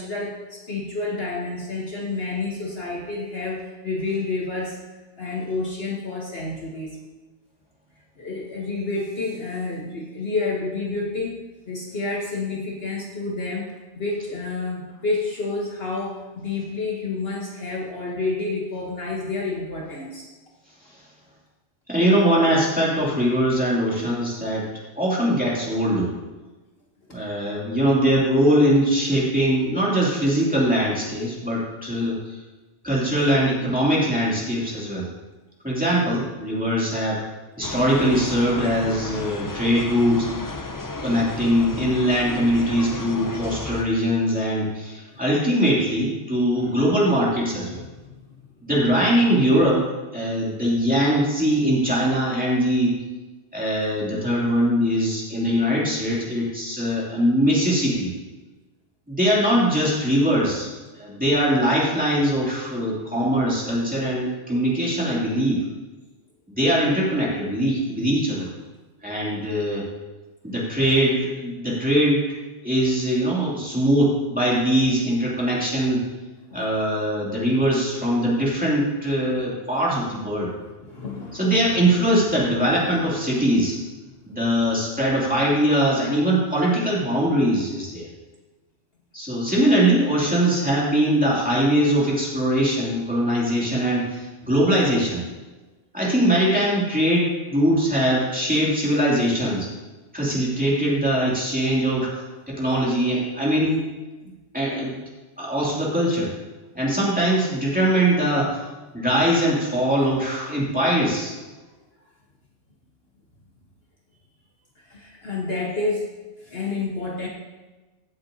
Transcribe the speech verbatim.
cultural, spiritual dimension, many societies have revealed rivers and ocean for centuries, reverting, uh, re- re- reverting the scared significance to them, which, uh, which shows how deeply humans have already recognized their importance. And you know, one aspect of rivers and oceans that often gets overlooked, uh, you know, their role in shaping not just physical landscapes, but uh, cultural and economic landscapes as well. For example, rivers have historically served as uh, trade routes connecting inland communities to coastal regions and ultimately to global markets as well. The Rhine in Europe, uh, the Yangtze in China, and the uh, the third one is in the United States. It's uh, Mississippi. They are not just rivers; they are lifelines of uh, commerce, culture, and communication. I believe they are interconnected with each, with each other, and uh, the trade the trade is you know smooth by these interconnection, uh, the rivers from the different uh, parts of the world. So they have influenced the development of cities, the spread of ideas, and even political boundaries is there. So similarly, oceans have been the highways of exploration, colonization, and globalization. I think maritime trade routes have shaped civilizations, facilitated the exchange of technology, I mean, and, and also the culture, and sometimes determined the rise and fall of empires. And that is an important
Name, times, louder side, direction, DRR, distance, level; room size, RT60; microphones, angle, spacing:
voice 1, 0.0-4.8 5.2-7.0 8.2-20.3 27.1-27.2 46.5-46.7 47.9-48.2 80.8-81.9 82.1-82.9 102.1-102.2 108.6-108.7 114.8-116.1 116.4-117.3, left 3 dB, 50° left, -3 dB, 1.4 m, -29 dB
voice 2, 21.9-24.7 25.0-26.1 27.1-32.4 32.8-35.1 35.6-37.2 37.6-40.3 41.0-47.8 48.6-49.9 50.1-53.0 53.5-58.1 59.1-60.7 60.9-65.6 66.6-68.5 69.0-69.9 70.4-72.2 72.6-76.0 76.5-80.5 81.3-83.8 84.3-88.1 89.1-95.2 95.9-99.7 100.1-102.1 102.5-103.8 104.2-105.0 105.4-106.3 106.7-108.6 108.9-111.3, equal, 5° right, -6 dB, 2.7 m, -21 dB
sound 1, 37.6-43.8, left 2 dB, 30° left, 0.4 m, -33 dB
16.5 x 7.7 x 2.8 m, 1.2 s
omnidirectional pair, 1.3 m